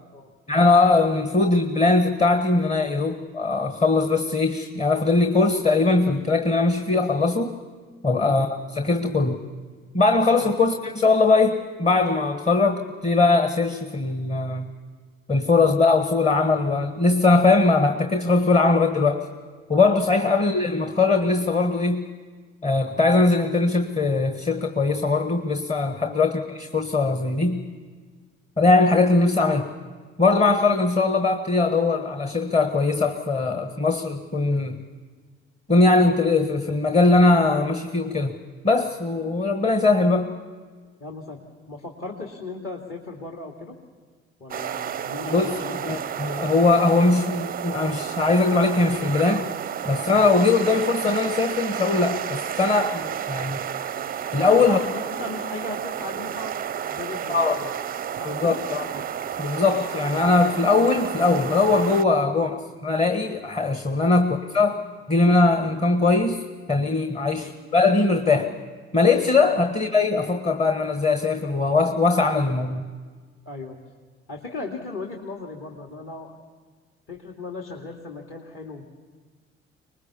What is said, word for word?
يعني انا المفروض البلانز بتاعتي ان انا يا دوب اخلص بس ايه، يعني أنا فاضل لي كورس تقريبا في التراك اللي انا ماشي فيه اخلصه وابقى ذاكرت كله. بعد ما اخلص الكورس ده ان شاء الله بقى ايه، بعد ما اتخرج ابتدي بقى اسيرش في ال- في الفرص بقى وسوق العمل. لسه انا فاهم ما ما احتكتش خالص بسوق العمل لغايه دلوقتي. وبرضه صحيح قبل ما اتخرج لسه برضه ايه، آه كنت عايز انزل انترنشيب في في شركه كويسه برضه، لسه لحد دلوقتي ما جاليش فرصه زي دي. فده يعني الحاجات اللي نفسي اعملها. برضه بعد التخرج ان شاء الله بقى ابتدي ادور على شركه كويسه في في مصر، تكون تكون يعني انت- في في المجال اللي انا ماشي فيه وكده. بس وربنا يسهل بقى. يلا سهل. ما فكرتش ان انت تسافر بره او كده، ولا دي مش بص، في دماغك؟ هو هو مش انا مش عايز اكذب عليك، هي مش في البلان. بس انا لو جه قدامي فرصه ان انا اسافر مش هقول لا، بس انا يعني الاول اه هت- يعني مثلا حاجه هتتعلمها غير الدراسه اه مثلا. بالظبط. فاهمك اه. بالظبط، يعني انا في الاول في الاول بدور جوه جوه مصر، انا الاقي ح- شغلانه كويسه تجيلي منها انكم كويس خليني عايش في بلدي مرتاح. ما لقيتش ده هبتدي بقى إيه، افكر بقى ان انا ازاي اسافر وأوس- واسعى من الموضوع. ايوه، على فكره دي كان وجهه نظري برضه، ان انا فكره ان انا شغال في مكان حلو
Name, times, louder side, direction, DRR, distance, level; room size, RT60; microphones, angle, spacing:
voice 1, 0.5-7.5 8.0-8.5 8.7-9.4 9.9-14.7 15.3-19.3 19.7-22.1 22.6-27.6 28.6-29.7 30.2-34.8 35.7-38.3 38.6-40.3 45.2-49.5 49.8-53.6 54.3-54.8 57.3-57.6 58.2-58.8 59.4-64.8 65.1-66.4 66.7-68.5 68.9-72.8, left 3 dB, 20° left, 7 dB, 1.4 m, -20 dB
voice 2, 41.0-41.4 41.7-43.8 44.4-46.1 54.4-56.6 56.8-57.7 58.2-58.6 62.1-62.4 64.0-64.2 67.3-67.5 69.5-69.6 73.5-73.8 74.3-76.4 77.1-78.8, left 3 dB, 40° left, 1 dB, 2.4 m, -37 dB
sound 1, 44.5-62.0, right 9 dB, 25° right, 0.6 m, -31 dB
25.0 x 20.5 x 7.1 m, 1.5 s
figure-of-eight pair, 50°, 32 cm